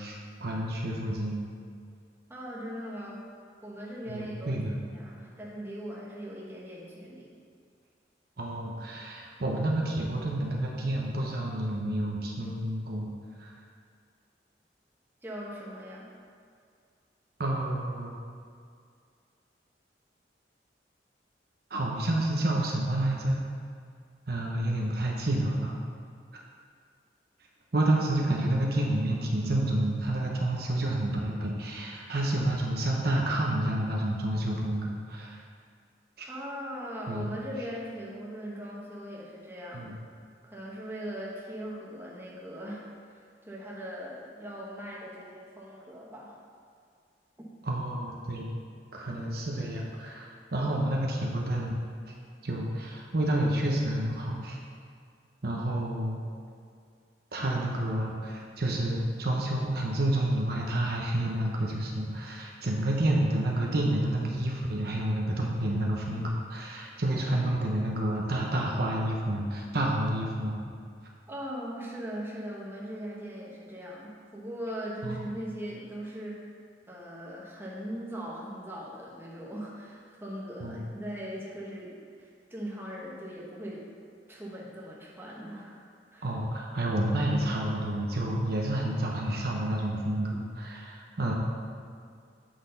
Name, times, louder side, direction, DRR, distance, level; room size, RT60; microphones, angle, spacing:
voice 1, 0.0-1.4 4.1-4.8 8.4-13.1 13.4-13.5 17.4-18.1 21.7-23.4 24.3-25.7 27.7-35.4 36.2-36.3 37.1-37.3 39.7-40.0 47.6-48.5 48.9-51.8 52.4-54.6 55.4-56.2 57.3-70.6 75.0-75.3 80.6-80.8 86.2-91.3, right 1 dB, 60° right, -2 dB, 0.9 m, -29 dB
voice 2, 2.3-3.2 3.6-4.6 4.9-7.3 15.2-16.1 36.3-40.0 40.4-46.4 71.3-76.4 76.9-83.9 84.3-85.8 86.1-86.3, equal, 15° right, -5 dB, 1.2 m, -40 dB
8.0 x 6.1 x 3.9 m, 2.3 s
head